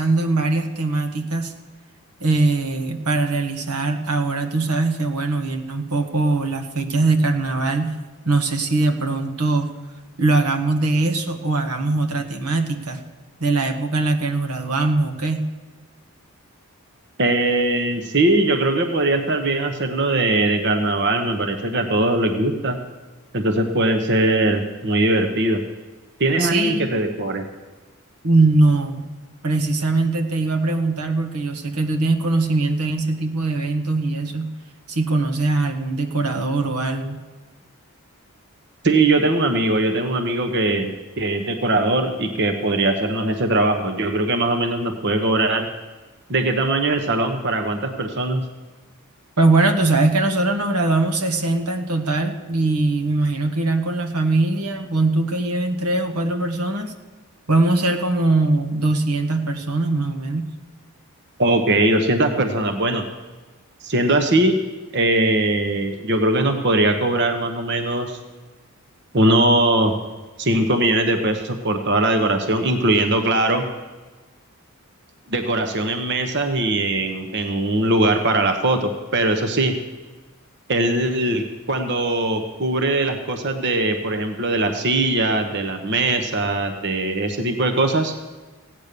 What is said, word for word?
en varias temáticas eh, para realizar. Ahora tú sabes que bueno, vienen un poco las fechas de carnaval, no sé si de pronto lo hagamos de eso o hagamos otra temática de la época en la que nos graduamos o qué. Eh, sí, yo creo que podría estar bien hacerlo de, de carnaval, me parece que a todos les gusta, entonces puede ser muy divertido. ¿Tienes alguien que Sí, te decore? no, precisamente te iba a preguntar porque yo sé que tú tienes conocimiento en ese tipo de eventos y eso, si conoces a algún decorador o algo. Sí, yo tengo un amigo, yo tengo un amigo que, que es decorador y que podría hacernos ese trabajo. Yo creo que más o menos nos puede cobrar. ¿De qué tamaño es el salón? ¿Para cuántas personas? Pues bueno, tú sabes que nosotros nos graduamos sesenta en total y me imagino que irán con la familia, pon tú que lleven tres o cuatro personas, podemos ser como doscientas personas más o menos. Ok, doscientas personas. Bueno, siendo así, eh, yo creo que nos podría cobrar más o menos unos cinco millones de pesos por toda la decoración, incluyendo, claro, decoración en mesas y en, en un lugar para la foto. Pero eso sí, él cuando cubre las cosas de, por ejemplo, de las sillas, de las mesas, de ese tipo de cosas,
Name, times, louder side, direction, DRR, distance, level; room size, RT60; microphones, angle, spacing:
voice 1, 0.0-1.5 2.2-7.9 8.2-9.7 10.2-13.0 13.4-15.5 26.4-26.8 28.2-29.0 29.4-34.5 34.9-37.2 49.4-56.9 57.5-60.5, right 2 dB, 85° right, 6 dB, 1.5 m, -21 dB
voice 2, 17.2-22.8 23.3-25.6 26.2-27.4 38.8-45.7 46.3-48.4 61.4-63.0 63.8-64.6 64.9-68.2 69.1-69.9 70.4-73.6 75.3-79.7 80.7-88.1, right 2 dB, 50° right, 6 dB, 1.0 m, -20 dB
16.0 x 9.4 x 6.8 m, 1.3 s
head